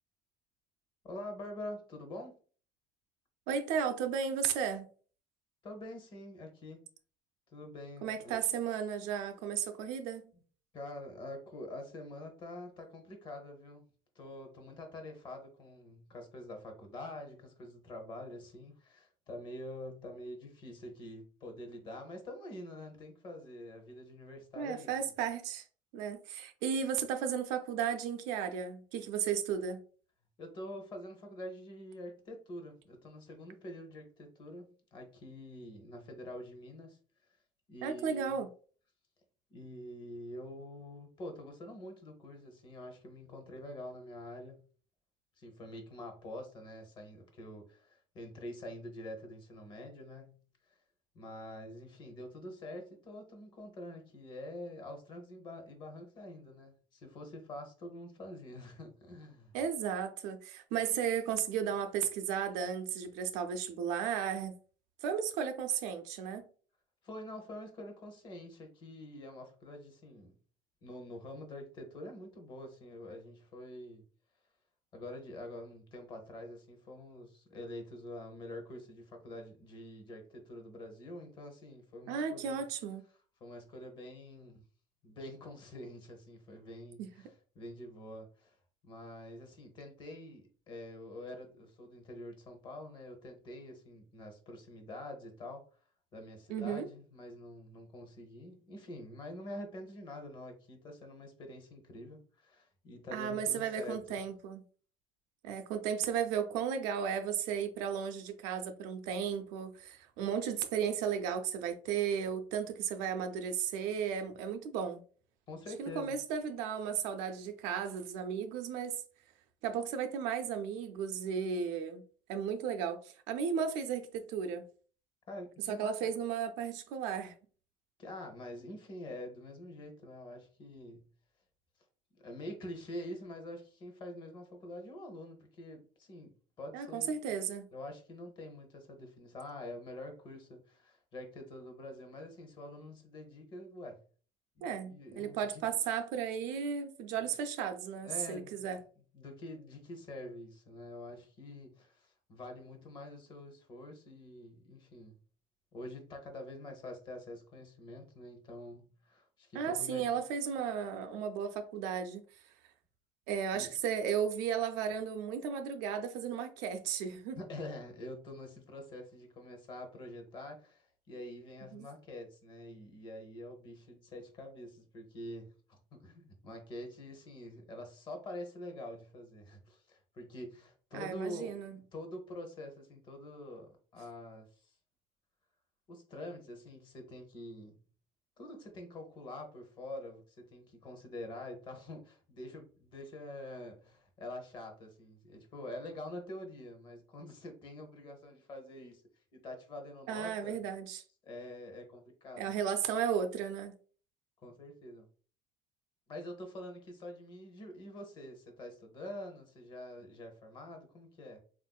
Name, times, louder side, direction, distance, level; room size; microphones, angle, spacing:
voice 1, 1.0-2.3 5.6-6.9 7.5-8.4 10.7-13.8 14.1-24.9 30.4-37.0 37.7-38.4 39.5-44.6 45.4-50.8 51.1-59.5 67.0-70.3 70.8-74.0 74.9-82.6 83.4-84.6 85.0-88.6 88.8-95.6 96.1-104.2 115.5-116.2 125.3-126.1 128.0-131.0 132.1-137.1 137.7-144.0 144.6-145.6 147.1-147.2 148.0-148.8 149.1-155.2 155.7-160.1 163.5-163.7 167.3-184.7 185.9-187.8 188.4-200.6 201.2-202.5 204.4-205.1 206.1-211.4, left 1 dB, 35° left, 0.8 m, -46 dB
voice 2, 3.5-4.9 8.0-10.3 24.6-25.6 25.9-29.8 37.8-38.5 59.5-64.6 65.0-66.4 82.1-83.0 87.0-87.1 96.5-96.9 103.1-104.6 105.4-115.0 115.8-119.0 119.6-122.0 122.3-124.6 125.7-127.3 136.7-137.7 144.6-148.8 159.5-162.2 163.3-167.4 171.7-171.9 180.9-181.8 200.1-201.0 202.4-203.7, right 7 dB, 80° right, 0.5 m, -34 dB
3.6 x 2.5 x 2.3 m
cardioid pair, 145°, 13 cm